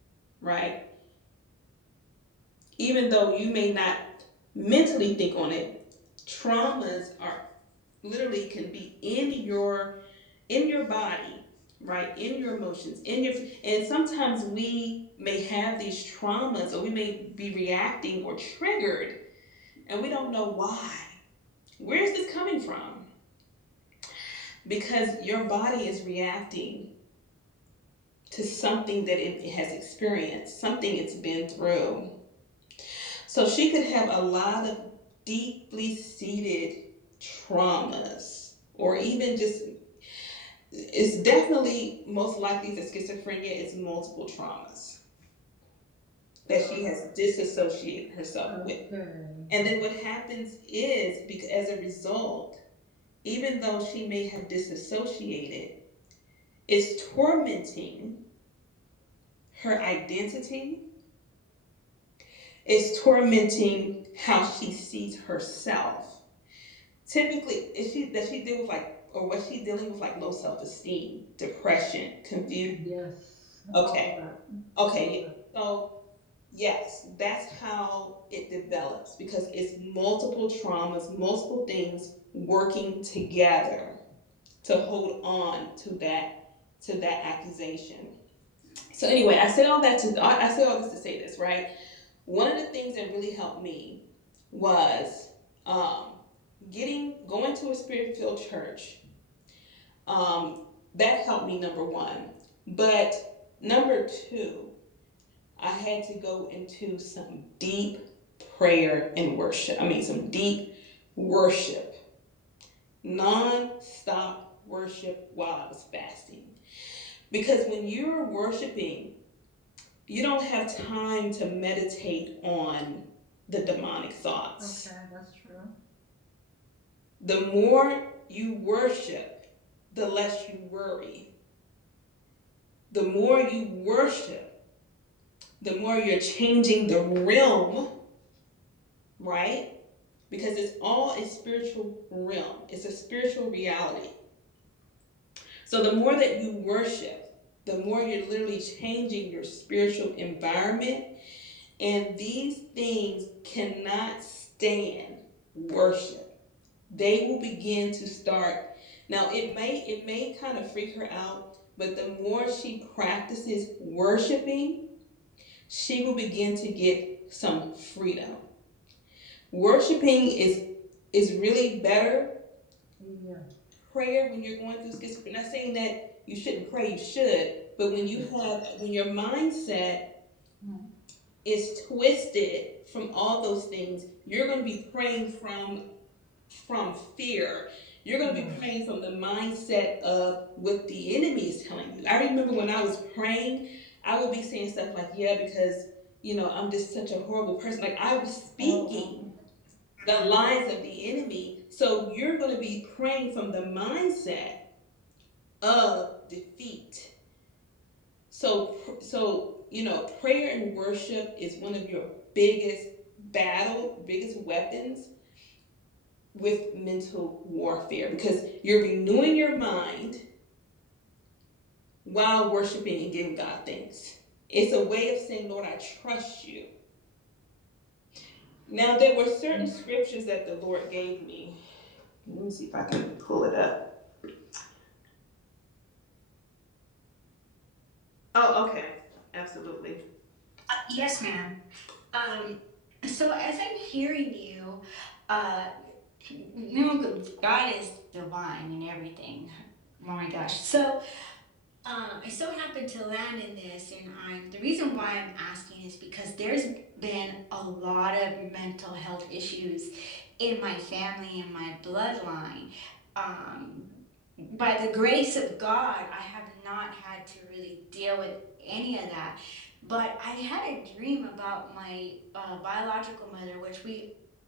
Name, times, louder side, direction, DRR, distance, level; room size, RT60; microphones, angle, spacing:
voice 1, 2.8-3.9 4.5-5.6 6.3-7.3 8.0-9.9 10.5-11.4 11.8-19.1 19.6-21.1 21.8-23.0 24.1-26.8 28.3-32.1 32.8-34.9 35.3-36.7 37.2-38.5 38.8-39.7 40.0-44.9 46.5-48.7 49.5-52.4 53.2-55.7 56.7-58.1 59.5-60.8 62.3-65.9 66.5-66.8 67.1-68.8 69.1-72.7 73.7-74.1 74.8-75.2 75.5-75.8 76.5-79.0 79.3-82.0 82.3-83.9 84.6-86.3 86.8-88.1 88.9-92.0 92.3-94.0 94.5-95.3 95.7-96.1 96.6-98.9 99.7-99.8 100.1-100.5 100.9-102.3 102.7-103.2 103.6-104.6 105.6-107.9 108.4-111.8 113.0-114.3 114.6-116.4 116.7-119.1 120.1-123.0 123.5-124.9 127.2-128.0 128.3-129.2 129.9-131.1 132.9-134.4 135.6-137.9 139.2-139.6 140.3-144.1 145.4-147.2 147.7-155.1 155.5-156.2 156.9-158.5 158.8-161.4 161.8-164.8 165.4-167.0 167.3-168.3 169.2-170.6 171.1-172.3 173.9-174.9 175.3-175.9 176.3-177.5 177.8-180.0 181.5-182.6 182.9-185.8 186.5-195.7 196.2-199.1 200.1-204.5 205.6-207.1 208.3-209.4 209.7-212.1 212.4-212.8 213.2-215.0 215.4-215.5 216.3-220.2 222.1-224.1 224.5-226.6 228.1-228.3 228.7-231.9 232.3-233.7 234.5-234.6 238.3-238.9 239.3-240.0, left 2 dB, 40° left, -1 dB, 0.6 m, -28 dB
voice 2, 46.6-47.0 48.5-49.5 72.4-75.3 124.6-125.7 173.0-173.5 174.9-175.0 178.0-178.3 180.6-180.9 181.4-181.5 184.5-184.6 185.0-185.2 188.2-188.8 198.6-199.5 228.2-228.8 229.5-229.7, equal, 10° right, -6 dB, 0.4 m, -41 dB
voice 3, 240.7-241.9 242.1-242.5 243.0-245.9 246.2-249.6 250.0-251.4 251.8-264.0 264.4-274.1, right 2 dB, 70° right, 2 dB, 0.7 m, -32 dB
3.5 x 2.3 x 2.3 m, 0.74 s
head